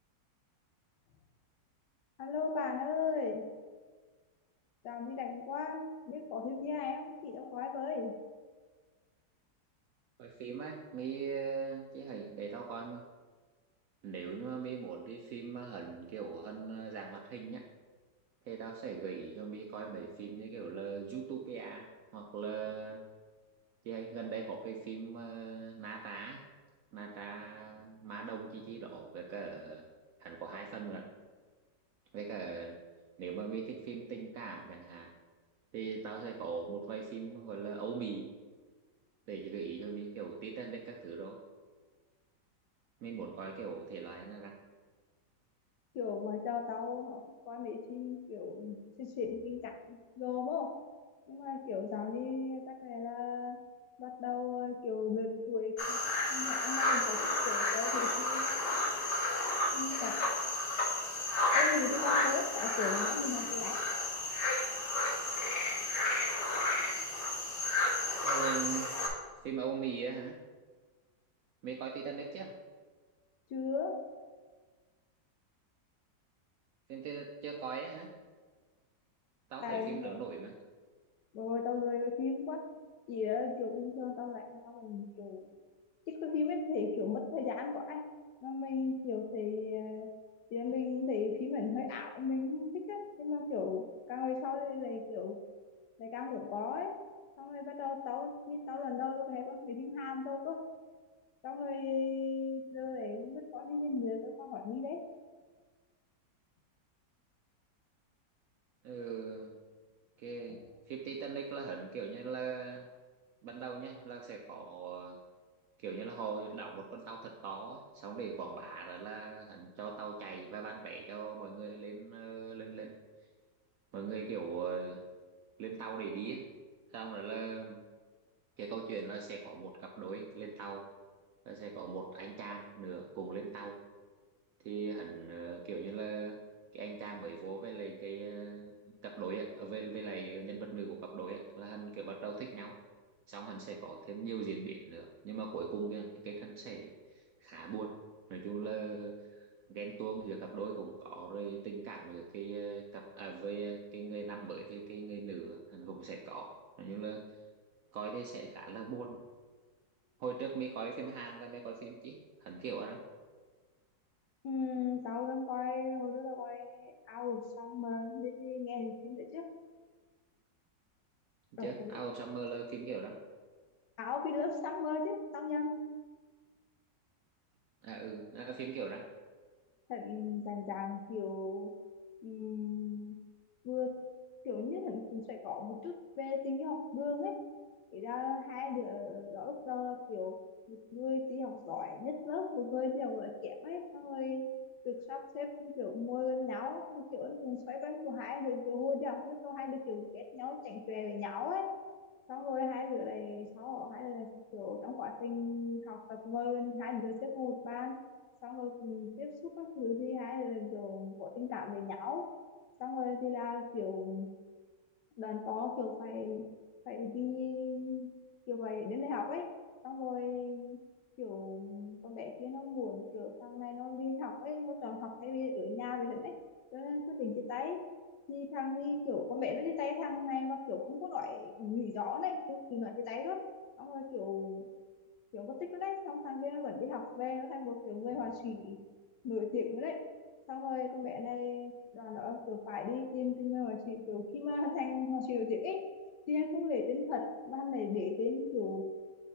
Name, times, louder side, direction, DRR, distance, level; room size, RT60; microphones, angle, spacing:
voice 1, 2.2-3.5 4.8-8.2 45.9-50.8 51.3-53.7 54.0-58.9 59.7-60.4 61.5-63.8 73.5-74.0 79.6-80.2 81.3-82.7 83.1-85.5 86.1-88.1 88.4-90.1 90.5-95.4 96.0-97.0 97.4-100.7 101.4-105.1 110.5-110.6 164.4-169.5 171.6-172.0 174.0-175.8 179.9-181.7 182.2-183.2 183.6-184.1 184.4-187.4 187.9-190.4 190.7-194.5 194.8-201.8 202.3-208.0 208.4-212.3 212.8-214.3 215.2-216.5 216.9-218.1 218.5-219.6 219.8-220.8 221.2-226.4 226.7-227.9 228.3-233.5 233.8-234.7 235.3-238.8 239.2-240.1 240.5-245.8 246.3-248.8, left 5 dB, 75° left, 6 dB, 1.2 m, -37 dB
voice 2, 10.2-13.0 14.0-17.6 18.5-23.0 23.8-26.4 26.9-29.9 30.2-31.0 32.1-32.8 33.2-35.1 35.7-38.3 39.3-41.4 43.0-44.5 68.2-69.2 69.4-70.3 71.6-72.5 76.9-78.1 79.5-80.5 108.8-109.6 110.2-110.6 110.9-112.9 113.4-115.2 115.8-122.9 123.9-125.0 125.6-126.4 126.9-127.8 128.6-130.9 131.5-133.8 134.6-136.4 136.7-138.7 139.0-142.8 143.3-148.0 148.3-149.1 149.4-157.4 157.9-159.2 160.2-163.0 171.6-173.1 177.8-179.0, right 5 dB, 75° right, 2 dB, 0.8 m, -41 dB
sound 1, 55.8-69.1, left 2 dB, 45° left, 1.1 m, -32 dB
7.5 x 3.8 x 4.0 m, 1.4 s
omnidirectional pair, 1.9 m